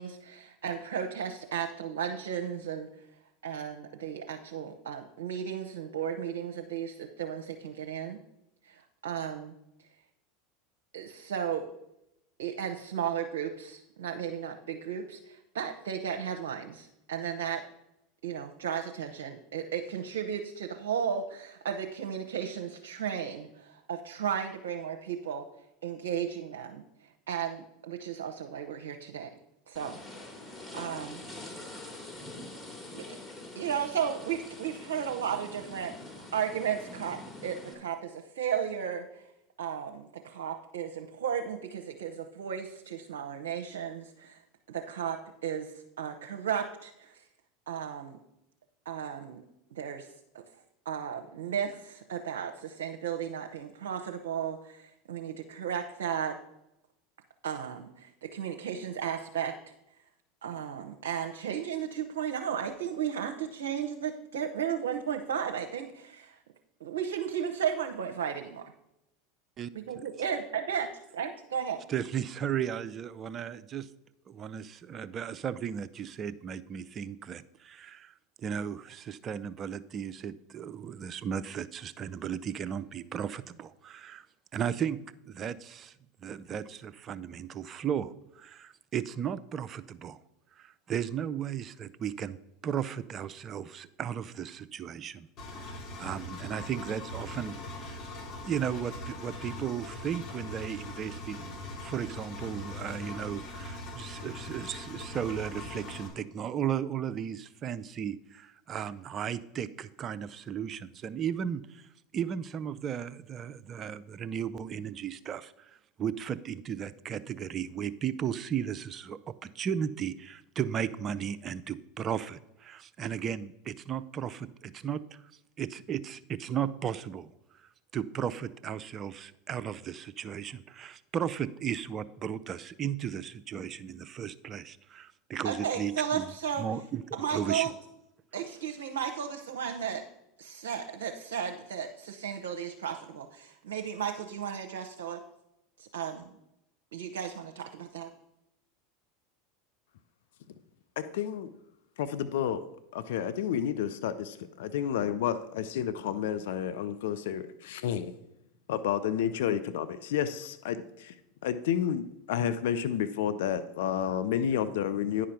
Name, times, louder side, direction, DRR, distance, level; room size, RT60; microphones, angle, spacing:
voice 1, 0.0-3.0 3.4-8.2 8.6-9.5 10.9-11.7 12.4-17.6 18.2-25.5 25.8-26.8 27.3-29.3 29.7-30.0 30.7-31.2 32.9-33.0 33.5-39.3 39.6-44.4 44.7-47.2 47.7-48.2 48.9-49.4 49.7-50.1 50.9-56.4 57.4-59.7 60.4-66.4 66.8-68.6 69.7-71.8 135.4-136.6 137.2-137.7 138.3-140.0 140.4-145.2 145.8-146.3 146.9-148.1, right 8 dB, 80° right, 3 dB, 0.7 m, -34 dB
sound 1, 29.7-37.7, left 2 dB, 15° left, 2.5 m, -45 dB
voice 2, 71.9-73.9 74.3-84.3 84.5-85.0 85.3-85.9 86.2-90.2 90.6-92.4 92.6-97.9 98.4-111.9 112.1-125.2 125.6-127.3 127.6-136.3 136.6-137.7, right 8 dB, 40° right, 14 dB, 0.6 m, -35 dB
Engine, 95.4-106.1, left 2 dB, 50° left, 2.7 m, -41 dB
voice 3, 151.0-151.5 152.0-152.6 152.9-158.1 158.7-161.1 161.4-165.3, left 9 dB, 75° left, 11 dB, 0.5 m, -30 dB
10.0 x 5.0 x 5.8 m, 0.85 s
hypercardioid pair, 85°, 0 cm